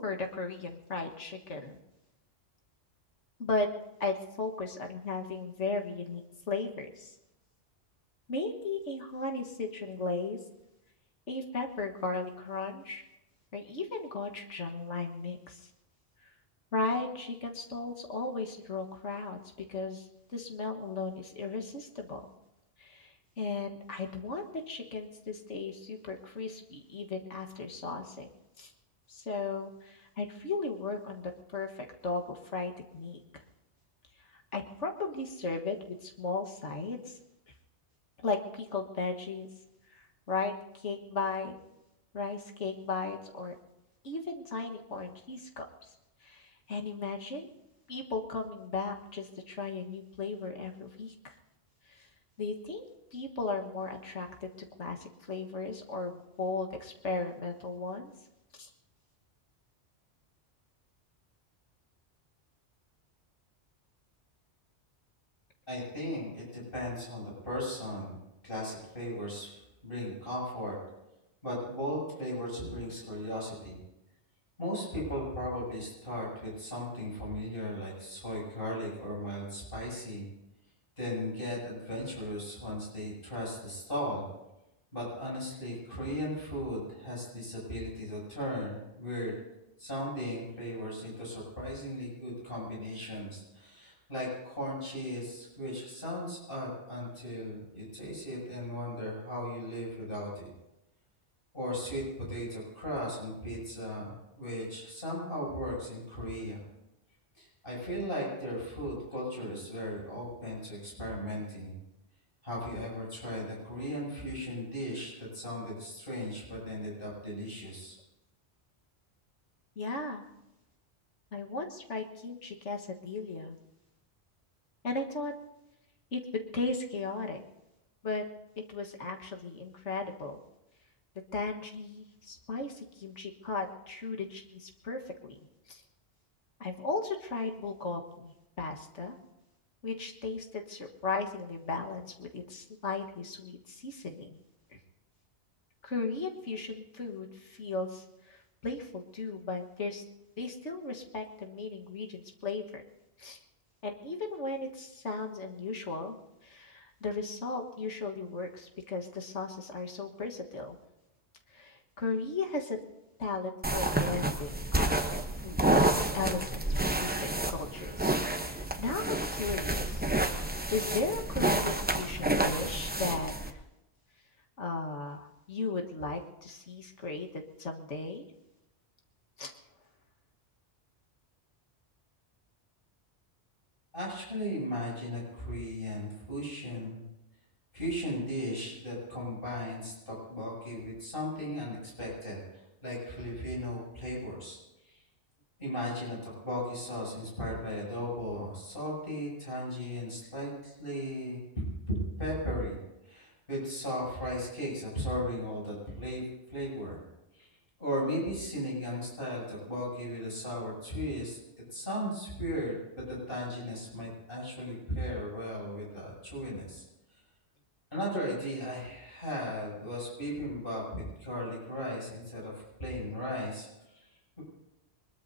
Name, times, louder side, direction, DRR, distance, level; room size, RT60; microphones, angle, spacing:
voice 1, 0.0-1.8 3.4-3.7 4.0-7.2 8.3-10.4 11.3-13.0 13.5-15.7 16.7-19.4 19.7-22.2 22.8-28.3 28.6-28.7 29.1-33.4 34.3-37.2 38.2-39.5 39.9-41.5 42.1-43.5 44.0-45.9 46.2-47.5 47.9-51.4 51.9-52.1 52.4-54.5 54.8-58.1 58.6-58.7 119.8-120.3 121.3-123.6 124.8-125.3 126.1-126.2 126.5-127.4 128.0-128.2 128.7-130.4 131.3-135.4 135.7-135.8 136.6-139.2 139.8-144.4 144.7-144.8 145.8-150.0 150.4-152.8 153.2-153.4 153.8-156.2 156.4-160.8 161.5-162.8 163.2-170.1 170.7-173.6 174.6-178.3 179.4-179.5, left 3 dB, 90° left, 3 dB, 1.8 m, -36 dB
voice 2, 65.7-68.2 68.4-69.5 69.8-70.8 71.4-73.8 74.6-80.2 81.0-84.3 84.9-89.3 89.8-100.5 101.5-106.6 107.3-111.8 112.4-118.0 183.9-187.0 187.7-194.6 194.8-195.0 195.6-202.8 203.0-207.0 207.3-207.5 207.8-216.8 217.9-223.7 223.9-224.1, equal, 50° left, -5 dB, 7.8 m, -36 dB
sound 1, 163.6-173.5, right 1 dB, 10° right, 0.8 m, -30 dB
23.0 x 21.0 x 2.7 m, 0.91 s
omnidirectional pair, 1.2 m